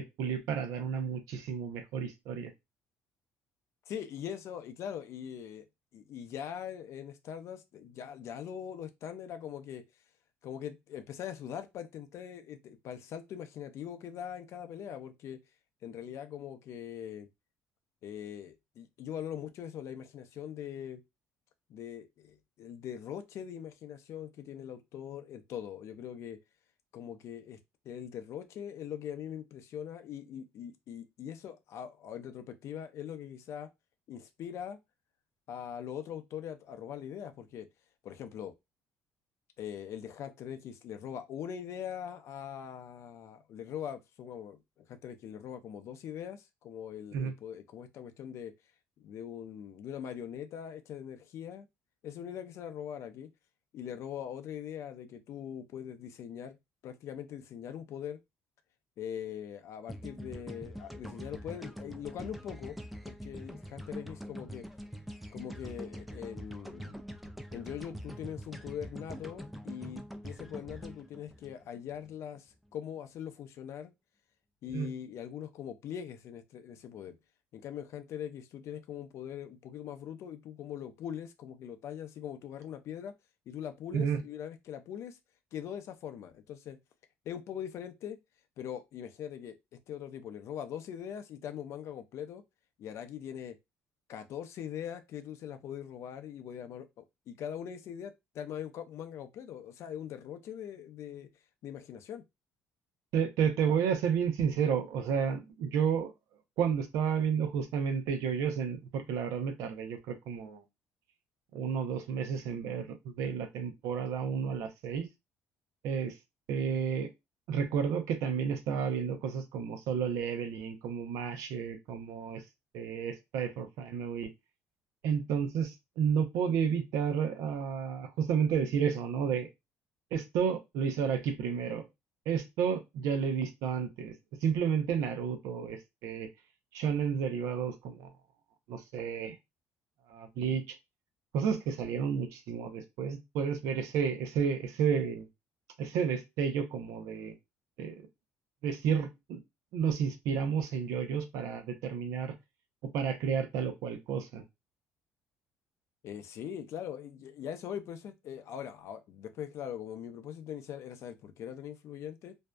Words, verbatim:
pulir para dar una muchísimo mejor historia. Sí, y eso, y claro, y, eh, y, y ya en Stardust, ya, ya lo, lo stand era como que, como que empezaba a sudar para intentar, este, para el salto imaginativo que da en cada pelea, porque en realidad como que eh, y- yo valoro mucho eso, la imaginación de, de eh, el derroche de imaginación que tiene el autor en todo. Yo creo que como que es- el derroche es lo que a mí me impresiona y, y, y, y- y eso a- a- en retrospectiva es lo que quizá inspira a los otros autores a, a robarle ideas, porque, por ejemplo, eh, el de Hunter X le roba una idea a... Le roba, supongamos, Hunter X le roba como dos ideas, como, el, el Ujú. poder- como esta cuestión de, de, un, de una marioneta hecha de energía. Es una idea que se la robar aquí. Y le roba otra idea de que tú puedes diseñar, prácticamente diseñar un poder eh, a partir de a- diseñar un poder, y lo cambia un poco, porque Hunter X como que, como que en, en JoJo tú tienes un poder nato y ese poder nato tú tienes que hallarlas, cómo hacerlo funcionar Ujú. y, y algunos como pliegues en, este, en ese poder. En cambio, en Hunter X tú tienes como un poder un poquito más bruto y tú como lo pules, como que lo tallas, así como tú agarras una piedra y tú la pules Ujú. y una vez que la pules quedó de esa forma. Entonces es un poco diferente, pero imagínate que este otro tipo le roba dos ideas y te arma un manga completo y Araki tiene catorce ideas que tú se las podés robar y podés armar, y cada una de esas ideas te arma un, ca- un manga completo. O sea, es un derroche de, de de imaginación. Te, te, te voy a ser bien sincero, o sea, yo cuando estaba viendo justamente JoJo's, en, porque la verdad me tardé, yo creo como uno o dos meses en ver de la temporada uno a la seis. Este, recuerdo que también estaba viendo cosas como Solo Leveling, como Mashle, como este, Spy for Family. Entonces, no podía evitar ah, justamente decir eso, ¿no? De esto lo hizo Araki primero. Esto ya lo he visto antes. Simplemente Naruto, este, shonens derivados como, no sé, ah, Bleach, cosas que salieron muchísimo después. Puedes ver ese, ese, ese, ese destello como de, de decir, nos inspiramos en yoyos para determinar o para crear tal o cual cosa. Eh, sí, claro, y, y a eso voy, por eso, es- eh, ahora, ahora, después, claro, como mi propósito inicial era saber por qué era tan influyente,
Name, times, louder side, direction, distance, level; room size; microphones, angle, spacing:
voice 1, 0.0-2.5 47.1-47.3 74.7-74.9 83.9-84.2 103.1-106.1 106.6-110.6 111.5-115.1 115.8-116.2 116.5-117.1 117.5-122.4 122.7-124.3 125.0-129.5 130.1-131.8 132.3-134.1 134.4-136.3 136.7-138.1 138.7-139.4 140.1-140.8 141.3-145.3 145.8-147.3 147.8-148.0 148.6-149.4 149.7-152.3 152.8-154.4, right 7 dB, 80° right, 0.5 m, -31 dB
voice 2, 3.9-5.7 5.9-9.8 10.4-15.4 15.8-17.3 18.0-21.0 21.7-26.4 26.9-27.6 27.9-33.7 34.1-34.8 35.5-37.7 38.0-38.5 39.6-48.5 49.0-51.7 52.0-53.3 53.7-56.6 56.8-58.2 59.0-62.8 63.0-64.7 65.3-67.0 67.5-73.9 74.6-77.2 77.5-83.2 83.5-85.2 85.5-86.8 87.3-88.2 88.6-89.6 89.9-92.4 92.8-93.6 94.1-101.3 101.6-102.2 156.0-162.4, left 9 dB, 65° left, 0.4 m, -42 dB
sound 1, 59.9-72.1, equal, ahead, 0.3 m, -44 dB
2.6 x 2.2 x 2.2 m
cardioid pair, 95°, 5 cm